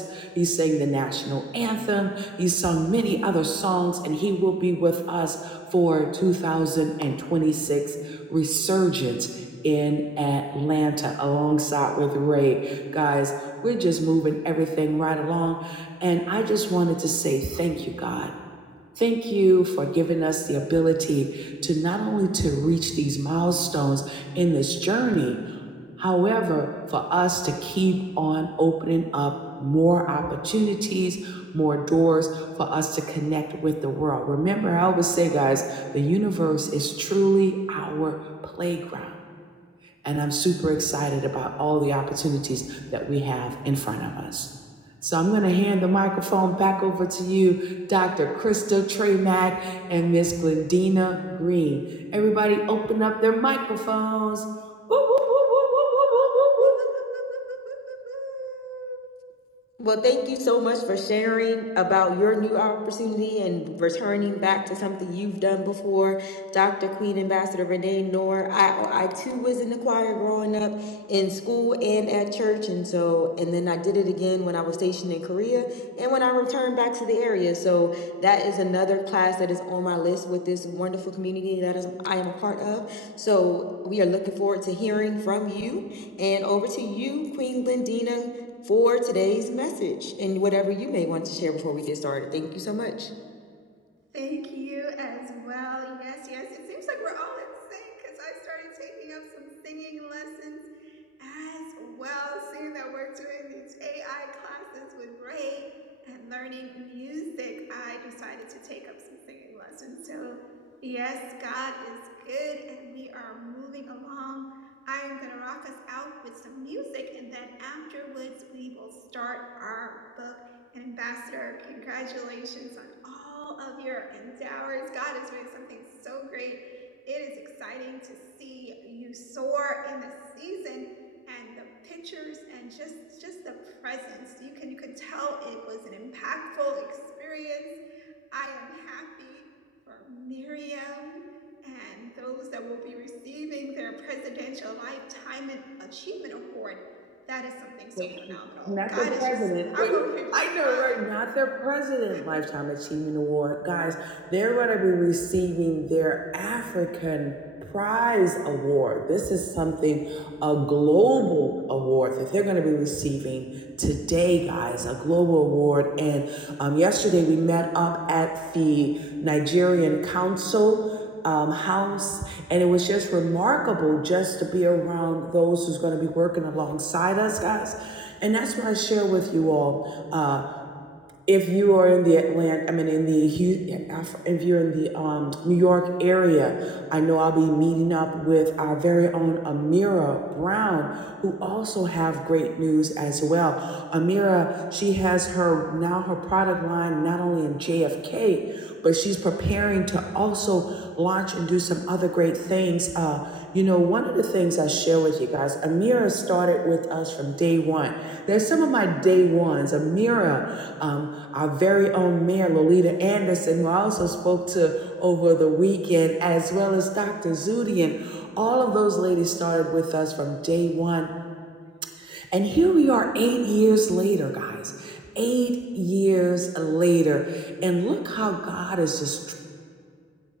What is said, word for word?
He sang the national anthem. He sung many other songs, and he will be with us for two thousand twenty-six Resurgence in Atlanta alongside with Ray. Guys, we're just moving everything right along. And I just wanted to say thank you, God. Thank you for giving us the ability to not only to reach these milestones in this journey, however, for us to keep on opening up more opportunities, more doors for us to connect with the world. Remember, I always say, guys, the universe is truly our playground. And I'm super excited about all the opportunities that we have in front of us. So I'm going to hand the microphone back over to you, Doctor Krista Tremack and Miss Glendina Green. Everybody open up their microphones. Woo, woo, woo, woo, woo, woo, woo, woo. Well, thank you so much for sharing about your new opportunity and returning back to something you've done before. Doctor Queen Ambassador Renee Noor, I, I too was in the choir growing up in school and at church, and so and then I did it again when I was stationed in Korea and when I returned back to the area. So that is another class that is on my list with this wonderful community that is, I am a part of. So we are looking forward to hearing from you. And over to you, Queen Glendina, for today's message and whatever you may want to share before we get started. Thank you so much. Thank you as well. Yes, yes. It seems like we're all in sync because I started taking up some singing lessons as well, seeing that we're doing these A I classes with Ray and learning music. I decided to take up some singing lessons. So yes, God is good and we are moving along. I am going to rock us out with some music, and then afterwards we will start our book. And Ambassador, congratulations on all of your endeavors. God is doing something so great. It is exciting to see you soar in the season and the pictures and just, just the presence. You can, you can tell it was an impactful experience. I am happy for Miriam and those that will be receiving their Presidential Lifetime Achievement Award. That is something so Wait, phenomenal. Not God the president. Just, Wait, I know, right? Not their President Lifetime Achievement Award. Guys, they're going to be receiving their African Prize Award. This is something, a global award that they're going to be receiving today, guys, a global award. And um, yesterday we met up at the Nigerian Council Um, house, and it was just remarkable just to be around those who's going to be working alongside us, guys. And that's what I share with you all. Uh, if you are in the Atlanta, I mean, in the if you're in the um, New York area, I know I'll be meeting up with our very own Amira Brown, who also have great news as well. Amira, she has her now her product line not only in J F K, but she's preparing to also launch and do some other great things. Uh, you know, one of the things I share with you guys, Amira started with us from day one. There's some of my day ones. Amira, um, our very own Mayor Lolita Anderson, who I also spoke to over the weekend, as well as Doctor Zudian. All of those ladies started with us from day one. And here we are eight years later, guys. Eight years later. And look how God is just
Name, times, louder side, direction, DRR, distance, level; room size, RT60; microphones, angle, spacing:
voice 1, 0.0-18.3 19.0-25.6 26.0-29.3 29.6-39.2 40.0-44.5 45.0-54.4 54.9-56.7 148.0-148.4 148.7-150.1 150.3-157.3 157.7-180.6 181.3-221.2 222.0-229.3, right 2 dB, 25° right, 6 dB, 0.4 m, -23 dB
voice 2, 56.6-59.0 94.1-105.7 106.0-110.4 110.8-114.5 114.9-120.4 120.7-130.9 131.3-139.5 139.9-141.2 141.6-146.8 147.3-151.0 152.1-152.2 159.1-159.2 161.2-161.3, right 2 dB, 70° right, 6 dB, 1.1 m, -37 dB
voice 3, 59.8-88.3 88.7-93.1, left 3 dB, 55° left, 10 dB, 0.5 m, -24 dB
14.0 x 8.0 x 5.1 m, 2.2 s
head